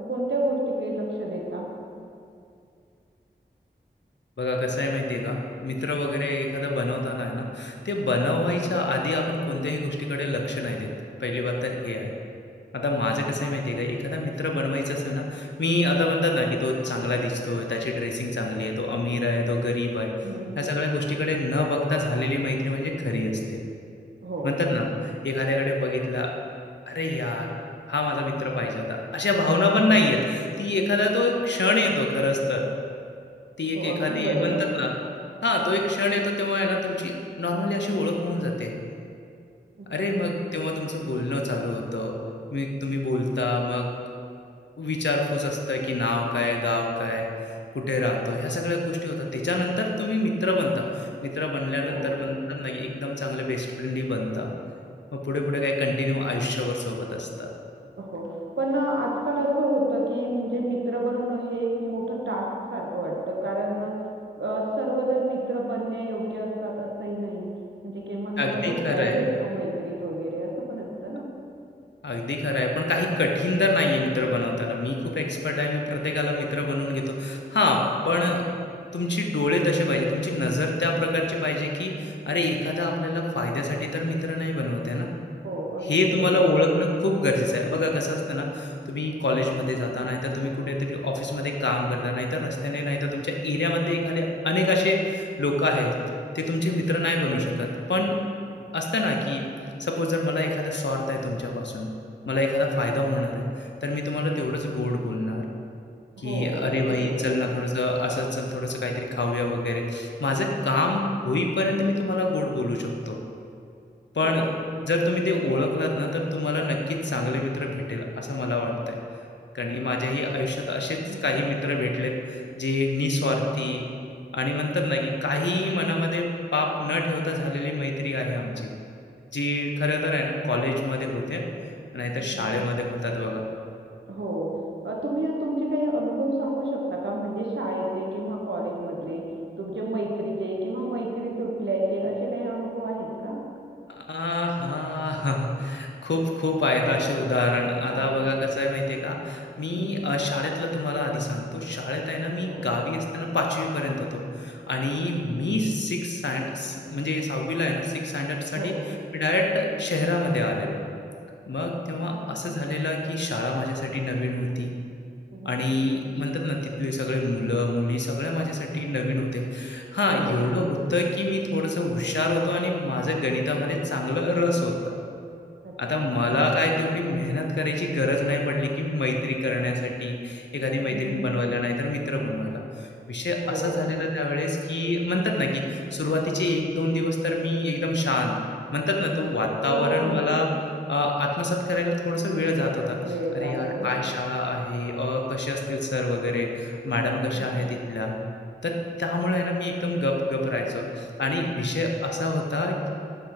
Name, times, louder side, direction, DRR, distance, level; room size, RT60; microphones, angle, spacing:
voice 1, 0.1-1.7 20.2-20.6 24.2-24.6 33.7-34.6 39.8-40.1 51.8-52.1 58.0-63.9 64.4-67.5 67.8-71.3 85.4-86.5 104.7-104.8 106.2-107.2 114.2-114.4 121.0-121.3 132.2-132.6 134.1-134.5 134.8-139.2 139.6-143.4 147.8-148.0 149.7-150.0 152.4-152.6 158.5-158.9 162.1-162.3 165.3-165.6 170.1-170.4 175.6-176.1 180.9-181.3 183.4-183.8 189.6-190.2 193.0-193.9 197.3-197.5, right 1 dB, 85° right, -1 dB, 1.0 m, -29 dB
voice 2, 4.4-10.9 11.2-12.1 12.7-20.3 20.6-23.6 24.4-26.3 26.9-32.7 33.6-34.9 35.4-38.7 39.9-42.2 42.5-43.9 44.8-54.5 55.1-57.5 68.4-69.2 72.0-77.8 78.0-78.4 78.9-85.1 85.8-95.9 96.3-98.2 98.7-99.4 99.8-101.9 102.3-105.4 106.2-113.2 114.1-114.5 114.8-119.0 119.5-123.8 124.3-128.7 129.3-131.4 131.9-133.5 144.0-160.8 161.5-164.7 165.4-175.0 175.8-188.3 188.7-190.5 190.9-193.0 193.3-198.2 198.6-202.8, left 2 dB, 80° left, 2 dB, 0.7 m, -26 dB
5.9 x 5.4 x 4.3 m, 2.4 s
wide cardioid pair, 45°, 18 cm